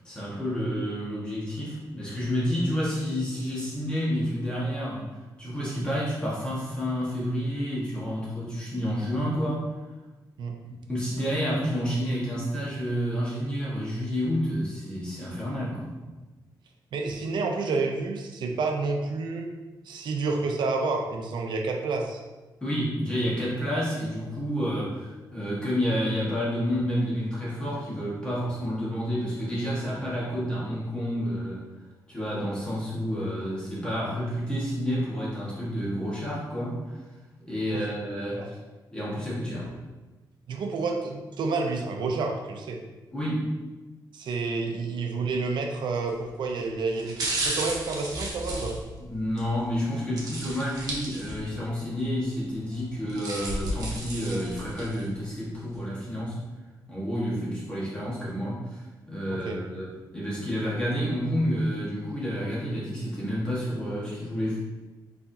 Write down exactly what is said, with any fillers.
C'est un peu le l'objectif. Mais ce que je me dis, tu vois, si si j'ai signé, mais que derrière, du coup, à ce qui paraît, tu pars fin fin février et tu rentres tu finis en juin, quoi. Mmh. Ou si derrière, après, je vais enchaîner avec un stage, heu, ingénieur juillet-août, heu, c'est c'est infernal, quoi. Mais ciné, en plus, j'avais vu, c'est pas non plus si dur que ça à avoir, il me semble. Il y a quatre places. Oui, déjà, il y a quatre places et du coup, heu heu, comme il y a il y a pas mal de monde, même des mecs très forts qui veulent pas forcément le demander parce que déjà, ça a pas la cote d'un Hong Kong, heu, tu vois? Dans le sens où, heu, c'est pas réputé ciné pour être un truc de gros shark, quoi et Oui, heu d'accord. et en plus, ça coûte cher. Du coup, pour moi, T Thomas, lui, c'est un gros shark, tu le sais. Oui. C'est il il voulait le mettre, heu, pourquoi? Il y a il y a il y a des tu peux quand même faire de la finance là-bas ou pas? Non, mais je pense que du coup, Thomas, lui, heu, il s'est renseigné, il s'était dit que, heu, tant pis, heu, il ferait pas le T C pour la finance. En gros, il le fait juste pour l'expérience comme moi, OK. heu et parce qu'il avait regardé Hong Kong, heu, du coup, il avait regardé, il a dit que c'était même pas sur, heu, ce qu'il voulait f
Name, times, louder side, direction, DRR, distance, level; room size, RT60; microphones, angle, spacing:
voice 1, 0.0-5.1 5.4-9.6 10.9-15.9 22.6-31.6 32.1-36.8 37.5-38.5 38.9-39.7 43.1-43.5 49.0-56.4 56.9-64.6, equal, 10° left, -7 dB, 1.4 m, -29 dB
voice 2, 16.9-19.5 19.8-22.2 37.7-37.9 38.3-38.5 40.5-42.8 44.1-48.8 59.3-59.6, right 3 dB, 80° right, 3 dB, 0.5 m, -29 dB
sound 1, 45.9-46.2 46.9-49.5 50.2-51.6 52.0-52.1 52.9-55.0 55.5-55.6, right 1 dB, 55° right, 1.0 m, -33 dB
4.5 x 4.2 x 2.7 m, 1.2 s
wide cardioid pair, 175°, 8 cm